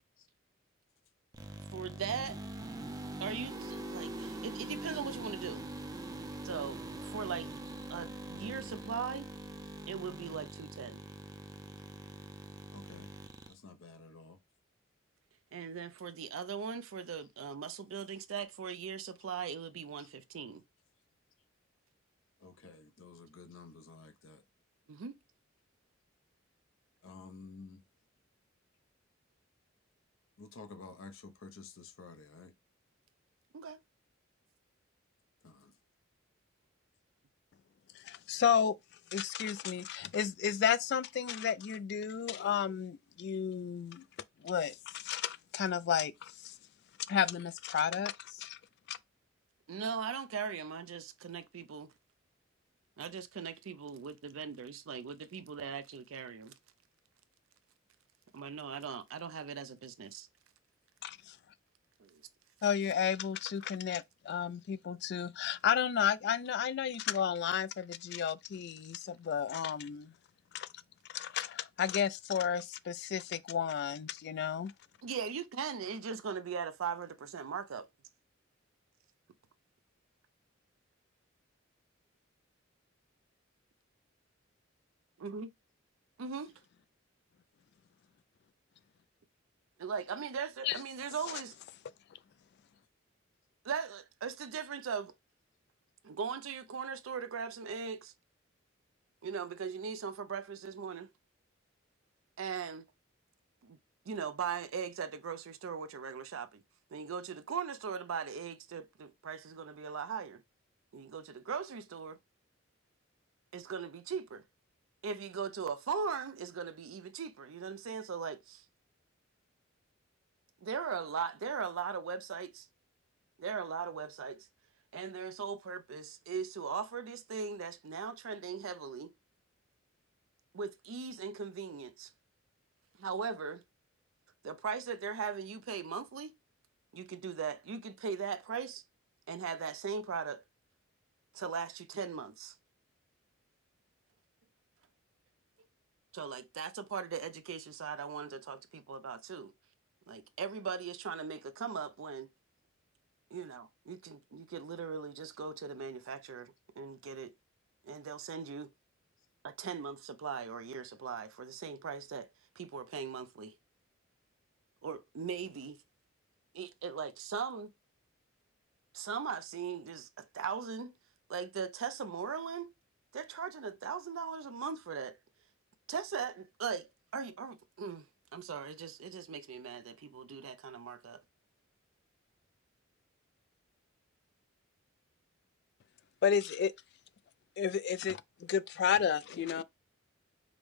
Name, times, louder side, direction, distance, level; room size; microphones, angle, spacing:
sound 1, 1.3-13.5, right 1 dB, 20° right, 0.4 m, -44 dB
voice 1, 1.7-2.4 3.2-5.7 6.4-7.5 7.9-9.3 9.9-11.0 15.5-20.6 24.9-25.2 33.5-33.8 49.7-51.9 53.0-56.5 58.3-60.3 62.0-62.2 75.0-77.9 85.2-85.5 86.2-86.5 89.8-91.6 93.6-95.1 96.0-98.1 99.2-101.1 102.4-102.9 103.6-103.8 104.1-106.6 106.9-110.4 110.9-112.2 113.5-114.4 115.0-118.7 120.6-122.7 123.4-124.5 124.9-129.1 130.5-132.1 133.0-133.6 134.4-136.3 136.9-138.8 139.3-140.4 141.3-142.6 146.1-149.5 150.1-152.3 153.3-157.3 157.8-158.7 159.4-162.3 162.6-163.5 164.8-165.8 166.5-167.7 168.9-170.9 171.3-172.7 173.1-175.2 175.9-178.1 178.3-181.2, right 6 dB, 85° right, 0.5 m, -39 dB
voice 2, 12.7-13.1 13.5-14.4 20.0-20.1 22.4-24.4 27.0-27.8 30.4-32.5 35.4-35.7, left 4 dB, 80° left, 0.6 m, -51 dB
voice 3, 37.9-38.8 39.1-44.0 44.4-46.5 47.1-48.6 48.9-49.0 61.0-61.4 62.6-70.1 70.5-70.7 71.1-74.7 90.6-90.8 91.3-91.4 186.2-186.7 187.6-189.6, left 8 dB, 55° left, 0.3 m, -32 dB
5.0 x 2.1 x 3.1 m
head